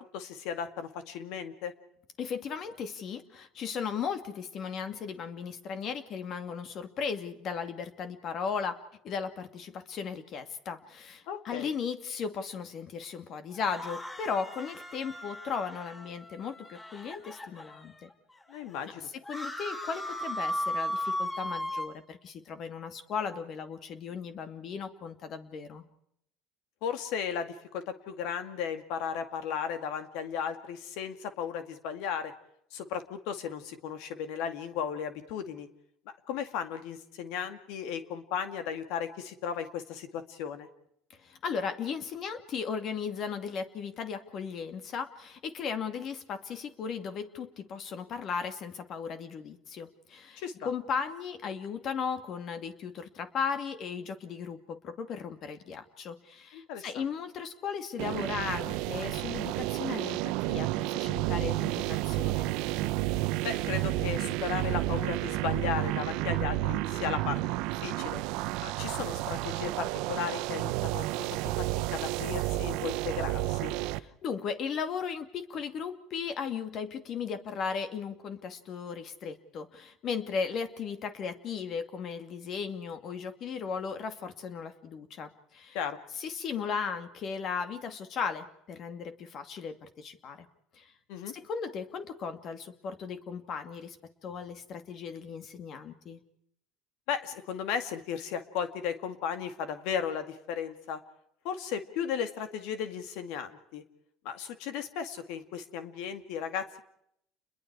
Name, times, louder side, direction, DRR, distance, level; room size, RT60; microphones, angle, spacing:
voice 1, 0.0-1.7 11.3-11.7 18.5-19.1 26.8-32.3 32.7-35.7 36.1-40.7 50.4-50.7 56.5-57.0 63.4-67.4 67.8-68.2 68.6-71.1 71.6-73.7 85.7-86.0 91.1-91.3 97.1-101.0 101.4-103.8 104.2-106.8, left 7 dB, 75° left, 9 dB, 2.2 m, -35 dB
voice 2, 2.2-8.8 9.0-18.1 19.3-25.8 41.2-62.5 73.9-85.8 86.2-90.5 90.7-90.9 91.3-94.0 94.2-96.2, left 6 dB, 50° left, 9 dB, 2.4 m, -36 dB
sound 1, 13.5-18.0 18.5-18.6 18.8-21.9, left 1 dB, 20° left, 6.6 m, -36 dB
sound 2, 58.0-74.0, right 17 dB, 75° right, 0.8 m, -31 dB
29.5 x 21.5 x 4.8 m, 0.74 s
supercardioid pair, 100°, 0 cm